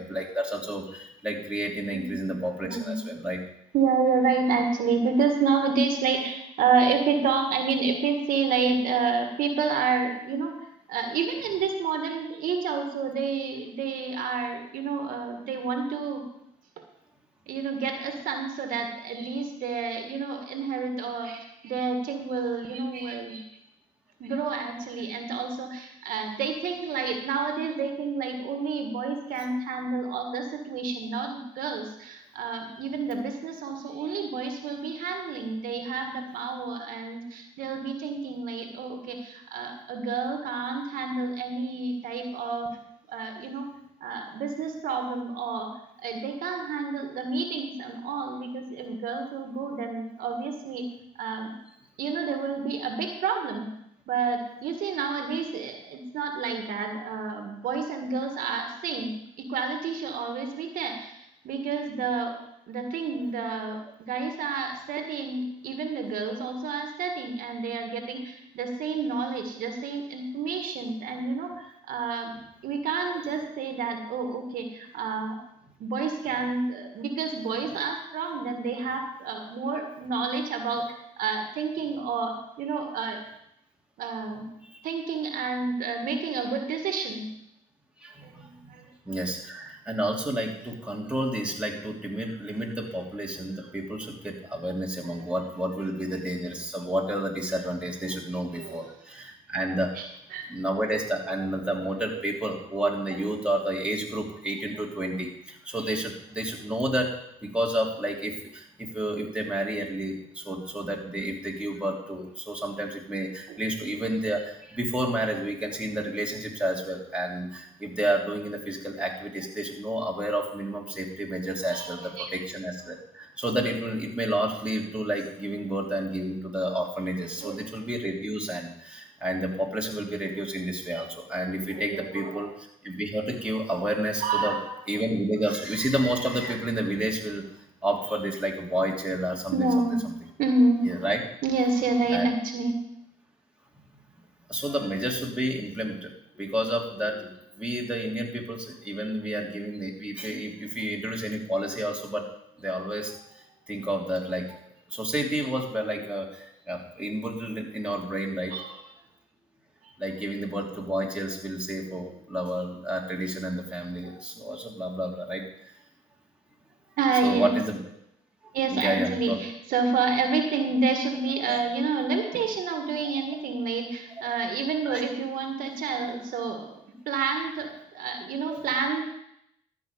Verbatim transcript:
Like that's also like creating the increase in the population as well, right? Yeah, you're right actually. Because nowadays, like, uh, if we talk, I mean, if we see, like, uh, people are, you know, uh, even in this modern age also, they they are, you know, uh, they want to, you know, get a son so that at least their, you know, inherit, or their thing will, you know, will grow actually. And also, uh, they think like nowadays they think like only boys can handle all the situation, not girls. Uh, even the business also only boys will be handling, they have the power, and they'll be thinking like, oh, okay, uh, a girl can't handle any type of, uh, you know, uh, business problem, or uh, they can't handle the meetings and all, because if girls will go, then obviously, um, you know, there will be a big problem. But you see nowadays, i- it's not like that. Uh, boys and girls are same. Equality should always be there, because the the thing, the guys are studying, even the girls also are studying, and they are getting the same knowledge, the same information. And you know, uh, we can't just say that, oh, okay, uh, boys can, because boys are strong, then they have uh, more knowledge about uh, thinking, or you know, uh, uh, thinking and uh, making a good decision. Yes, and also like to control this, like to limit limit the population, the people should get awareness among what what will be the dangers, so what are the disadvantages they should know before, and uh, nowadays the and the motor people who are in the youth or the age group eighteen to twenty, so they should they should know that because of like if if uh, if they marry early, so so that they if they give birth to, so sometimes it may leads to even the before marriage we can see in the relationships as well. And if they are doing in the physical activities, they should know aware of minimum safety measures as well, the protection as well, so that it will it may not lead to like giving birth and giving to the orphanages, so it will be reduced. and and the population will be reduced in this way also. And if we take the people, if we have to give awareness to the even village also, we see the most of the people in the village will opt for this like a boy child or something something Yeah. something. Yeah, Mm-hmm. right. Yes, you're right, And actually. so the measures should be implemented. Because of that, we the Indian peoples, even we are giving the, if, we- if, if we introduce any policy also, but they always think of that like society was well, like uh, uh, inbuilt in in our brain, right? Like giving the birth to boy childs will say for love uh, tradition and the family, so also blah blah blah, right? Ah, So what is the, yes. Yes, yeah, yeah, go. actually. So for everything, there should be a, you know, limitation of doing anything. Like, uh, even though if you want a child, so plan, uh, you know, plan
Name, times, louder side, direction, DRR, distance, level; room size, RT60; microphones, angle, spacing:
voice 1, 0.0-3.4 24.7-24.8 84.7-84.8 88.0-88.7 89.0-100.1 100.5-107.1 107.4-134.6 134.9-137.4 137.8-139.9 140.9-141.2 142.1-142.3 144.5-152.3 152.6-154.6 154.9-158.5 160.0-165.7 167.2-167.8 168.7-169.4 171.4-171.6 173.0-173.4 174.8-175.0 178.5-178.6, right 1 dB, 5° right, -1 dB, 3.1 m, -30 dB
voice 2, 1.9-2.3 2.6-3.1 3.7-10.5 10.9-16.2 17.5-23.4 24.2-42.8 43.1-43.7 44.0-45.7 46.0-50.9 51.2-51.5 52.0-53.7 54.1-62.3 62.7-63.8 64.1-72.4 72.6-75.4 75.8-83.2 84.0-84.5 84.8-87.3 88.3-88.9 98.6-98.9 100.0-100.1 100.3-100.5 100.9-101.0 102.1-102.2 113.5-113.6 121.7-122.3 127.3-127.6 131.7-132.4 134.2-134.6 139.5-140.1 140.4-140.9 141.4-142.8 158.5-158.7 167.0-167.5 168.5-176.8 177.1-179.0, right 4 dB, 80° right, 5 dB, 1.8 m, -29 dB
13.0 x 5.6 x 8.5 m, 0.76 s
supercardioid pair, 70°, 14 cm